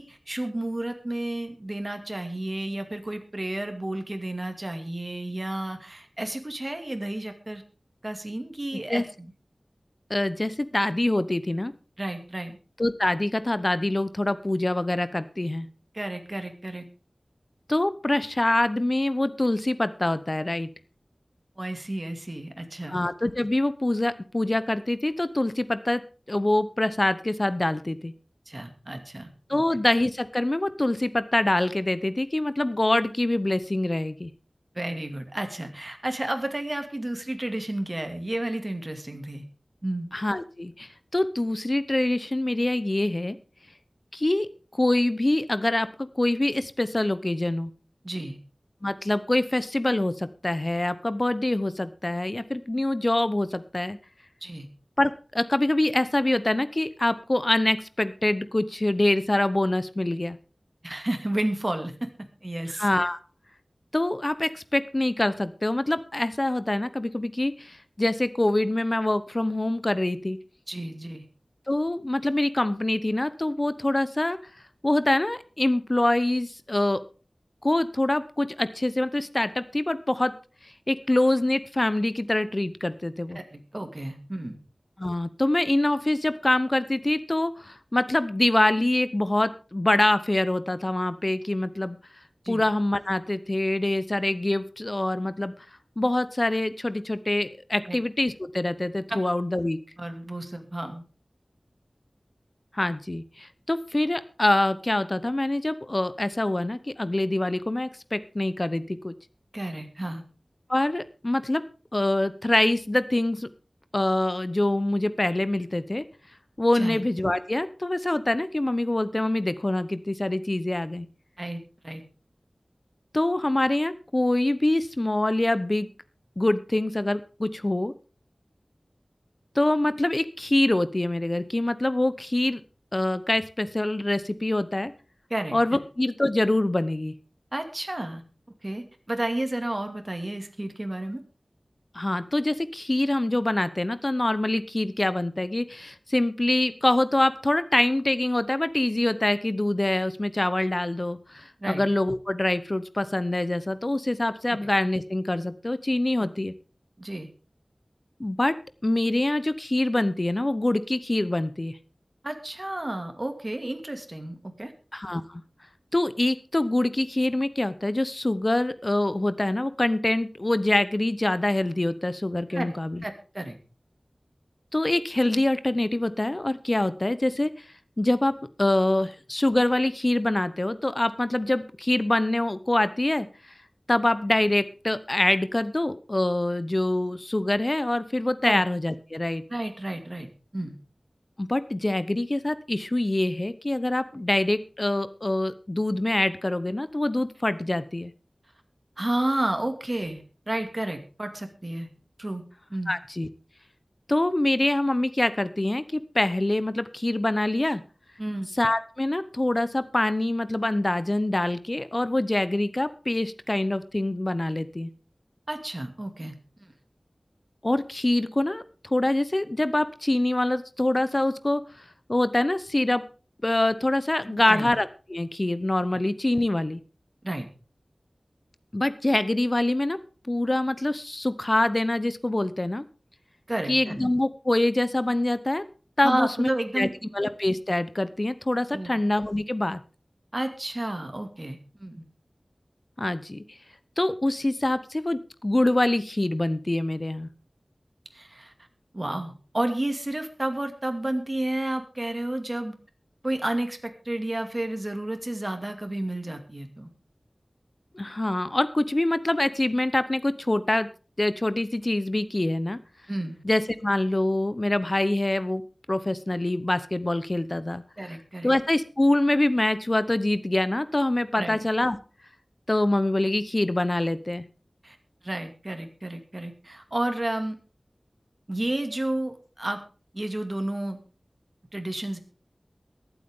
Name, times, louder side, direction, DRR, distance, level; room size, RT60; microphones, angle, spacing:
voice 1, 0.0-7.6 8.0-9.3 12.0-12.6 15.9-16.8 21.6-23.0 28.5-29.6 34.7-39.4 39.8-40.1 48.0-48.4 54.4-54.7 60.8-62.9 70.7-71.3 83.3-84.6 92.4-92.6 97.9-98.0 99.1-99.2 100.0-101.0 109.5-110.2 116.7-117.0 121.4-122.0 135.3-135.8 137.5-138.2 138.6-141.2 151.6-151.8 154.5-154.7 156.2-156.3 157.0-157.3 162.2-164.7 172.5-172.7 173.0-173.6 188.4-188.6 189.5-190.7 199.0-201.9 202.2-202.4 202.7-202.9 208.2-208.5 215.5-216.3 224.3-224.7 227.2-227.5 233.5-234.0 236.0-236.9 238.7-239.0 240.3-242.1 248.1-248.5 248.9-252.7 253.2-256.9 263.1-263.4 268.0-268.5 271.3-271.6 274.8-275.0 275.2-277.6 278.5-279.8 280.1-281.0 281.7-282.2, right 1 dB, 40° right, 6 dB, 2.3 m, -31 dB
voice 2, 10.1-11.7 12.8-15.7 17.7-20.7 22.9-26.0 26.3-28.1 29.5-34.3 40.1-43.4 44.1-44.5 44.7-45.9 46.2-47.7 48.8-54.0 55.0-60.4 62.8-63.2 63.9-70.4 71.7-74.4 74.8-77.0 77.6-80.3 80.9-83.4 85.0-92.0 92.5-95.5 96.0-99.8 102.7-109.1 110.7-111.6 111.9-113.5 113.9-116.0 116.6-121.1 123.1-125.9 126.4-127.9 129.5-132.6 132.9-134.9 135.5-137.1 141.9-156.5 158.2-158.5 158.8-161.7 164.9-165.4 165.9-173.0 174.7-177.5 178.0-183.3 183.9-189.4 191.4-198.1 202.9-203.3 204.1-207.8 208.6-214.9 217.6-221.6 222.1-223.0 223.4-226.8 228.7-230.0 230.3-232.8 233.7-235.6 236.0-236.5 236.8-236.9 237.1-239.8 243.0-243.4 244.0-247.3 257.9-260.9 261.2-262.8 263.4-265.6 265.9-267.8 268.4-272.0 272.7-274.4, left 1 dB, 40° left, 14 dB, 0.8 m, -25 dB
22.5 x 8.1 x 3.7 m, 0.36 s
wide cardioid pair, 50°, 0 cm